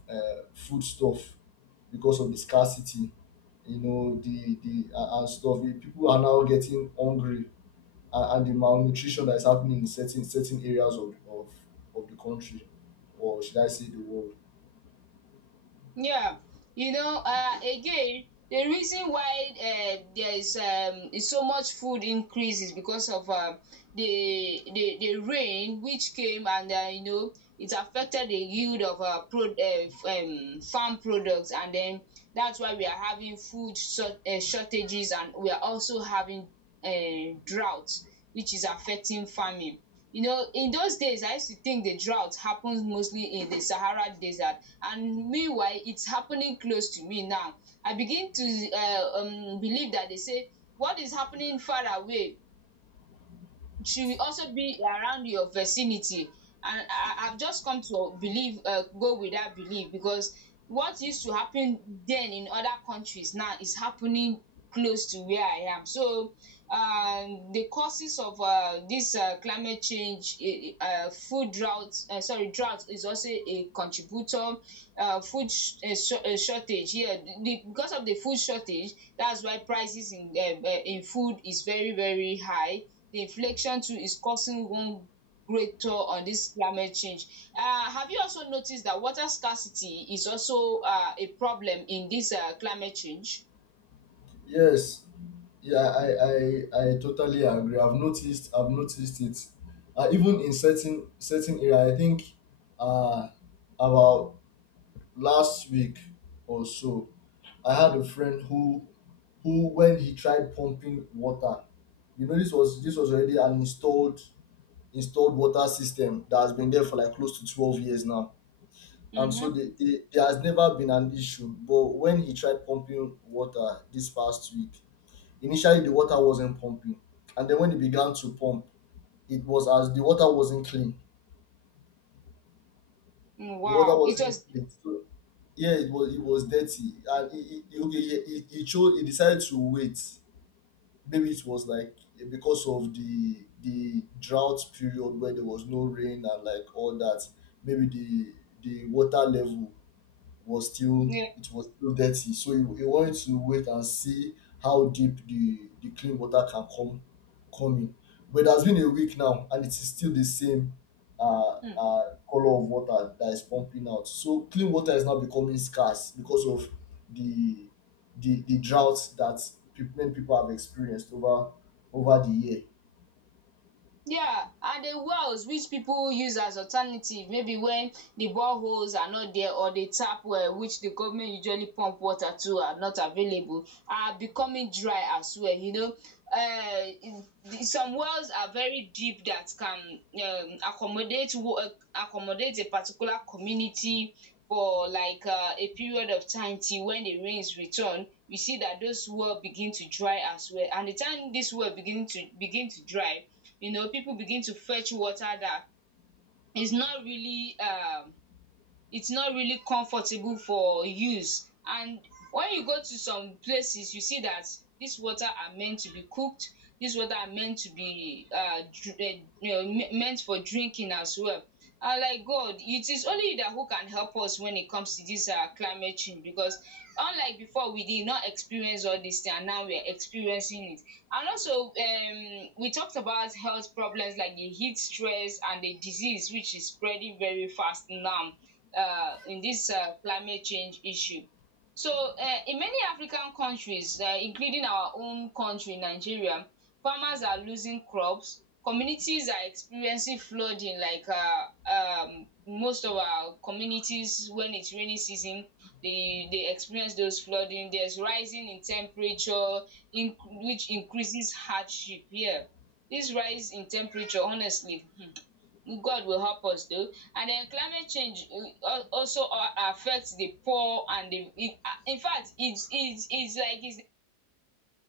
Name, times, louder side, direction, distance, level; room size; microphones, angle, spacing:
voice 1, 0.1-1.3 1.9-3.1 3.7-7.5 8.1-11.5 11.9-12.6 13.2-14.3 53.4-53.5 94.5-102.3 102.8-103.3 103.8-104.4 105.2-106.2 106.5-107.1 107.4-108.9 109.4-111.6 112.2-114.3 114.9-118.3 118.8-118.9 119.2-124.7 125.4-126.9 127.4-128.6 129.3-130.9 133.7-135.0 135.6-140.1 141.1-141.9 142.2-147.3 147.6-148.3 148.6-149.7 150.5-151.2 151.5-154.3 154.6-157.0 157.5-157.9 158.3-160.7 161.2-166.7 167.1-167.7 168.2-169.5 169.8-171.5 171.9-172.6, left 9 dB, 70° left, 1.2 m, -26 dB
voice 2, 16.0-16.4 16.8-18.2 18.5-27.3 27.6-32.0 32.3-36.5 36.8-38.0 38.3-39.8 40.1-47.5 47.8-50.4 50.8-52.3 53.8-56.3 56.6-64.4 64.7-82.8 83.1-85.1 85.5-93.4 119.1-119.5 133.4-134.4 151.1-151.3 161.6-161.8 174.1-203.2 203.6-205.6 206.5-208.1 208.9-216.5 216.8-221.4 221.8-238.3 238.7-241.3 241.8-246.4 246.8-248.4 248.6-262.5 262.9-265.1 265.7-273.8, right 3 dB, 55° right, 1.6 m, -31 dB
11.0 x 3.7 x 2.4 m
omnidirectional pair, 1.7 m